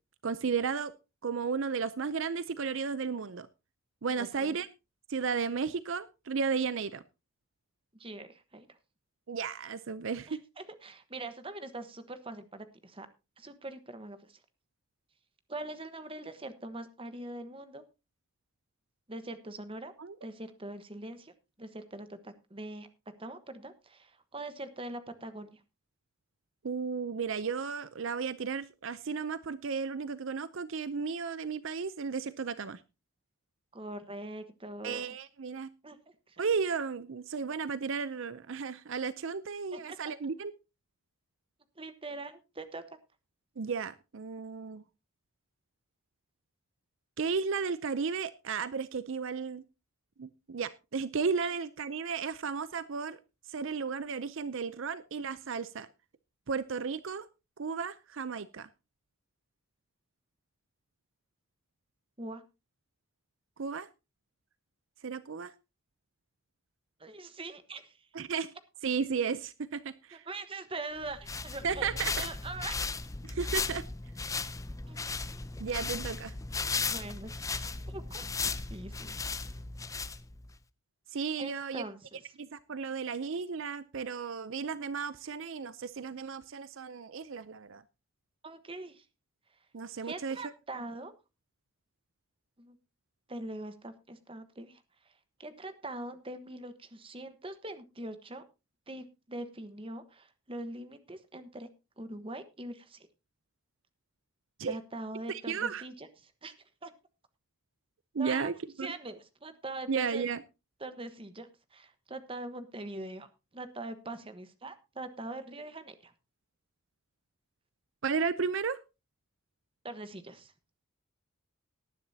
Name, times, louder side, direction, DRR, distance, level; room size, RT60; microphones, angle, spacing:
voice 1, 0.2-0.9 1.2-3.5 4.0-4.7 5.1-7.0 9.3-10.4 20.0-20.2 26.6-32.8 34.8-35.7 36.4-40.5 43.6-44.8 47.2-49.6 50.2-53.2 53.5-55.9 56.5-57.3 57.6-58.7 63.6-63.9 65.0-65.5 68.1-68.5 68.8-70.3 71.6-72.3 73.2-73.8 75.6-76.3 81.1-81.8 82.4-87.8 89.7-90.4 104.6-104.8 105.3-105.8 108.1-108.9 109.9-110.4 118.0-118.8, right 5 dB, 60° right, 15 dB, 0.5 m, -34 dB
voice 2, 4.2-4.5 7.9-8.7 10.3-13.1 13.4-14.4 15.5-17.8 19.1-19.9 20.2-21.3 21.6-22.9 23.2-25.6 33.7-35.2 35.8-36.0 36.3-36.4 39.7-40.0 41.8-42.8 62.2-62.4 67.0-68.1 70.3-71.9 72.2-72.8 74.9-75.3 76.8-79.1 81.4-82.0 88.4-89.0 90.0-91.1 92.6-92.8 93.3-95.1 95.4-98.4 98.9-101.7 102.0-103.1 104.6-106.5 106.8-106.9 108.2-110.2 110.8-113.3 113.5-116.1 119.8-120.5, right 2 dB, 25° right, 10 dB, 1.1 m, -43 dB
Steps on Snow, 71.0-80.5, left 4 dB, 15° left, 0.5 m, -36 dB
18.5 x 10.0 x 2.8 m, 0.27 s
head